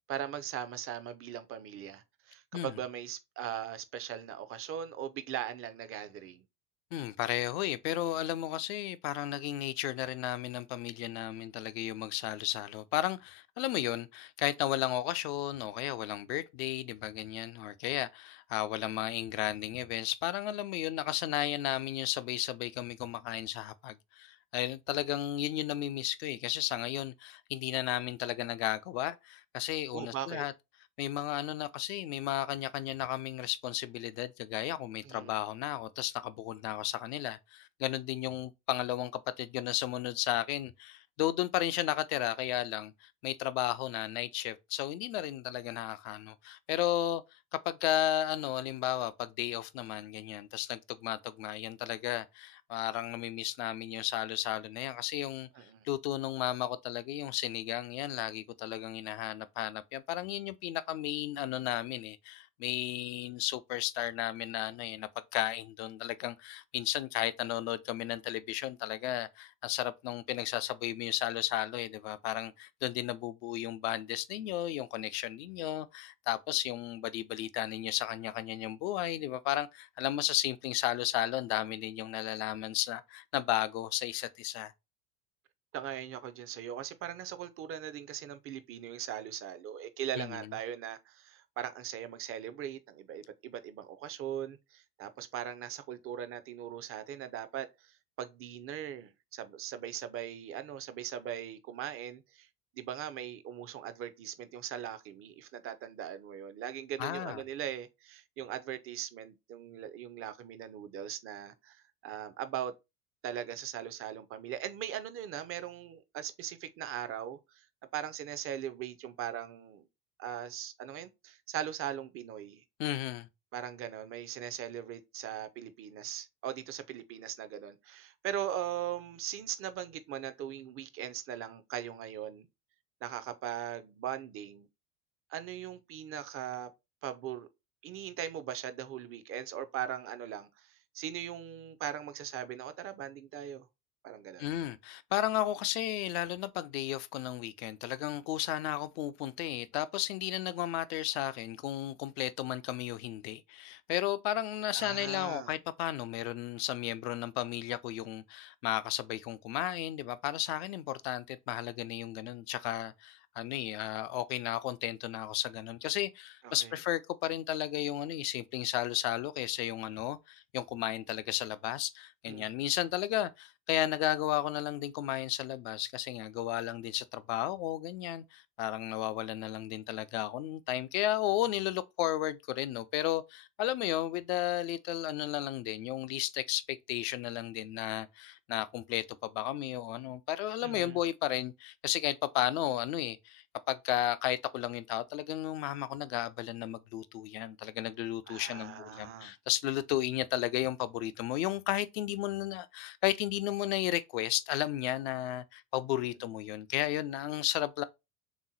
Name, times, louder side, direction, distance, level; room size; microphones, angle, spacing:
voice 1, 0.1-6.4 29.9-30.4 35.0-35.4 55.6-55.9 85.7-102.5 102.7-112.7 113.2-117.7 117.9-119.8 120.2-122.6 123.5-132.5 133.0-134.7 135.3-136.7 137.0-137.5 137.8-143.7 144.0-144.5 154.7-155.5 166.4-166.8 172.3-172.5 190.6-191.0 198.3-199.3, right 10 dB, 30° right, 0.5 m, -40 dB
voice 2, 6.9-30.5 31.0-39.1 39.4-47.2 47.5-55.5 55.8-84.7 90.2-90.4 107.0-107.4 122.8-123.3 144.4-207.8, left 14 dB, 45° left, 0.4 m, -34 dB
3.5 x 3.0 x 3.8 m
figure-of-eight pair, 70°, 47 cm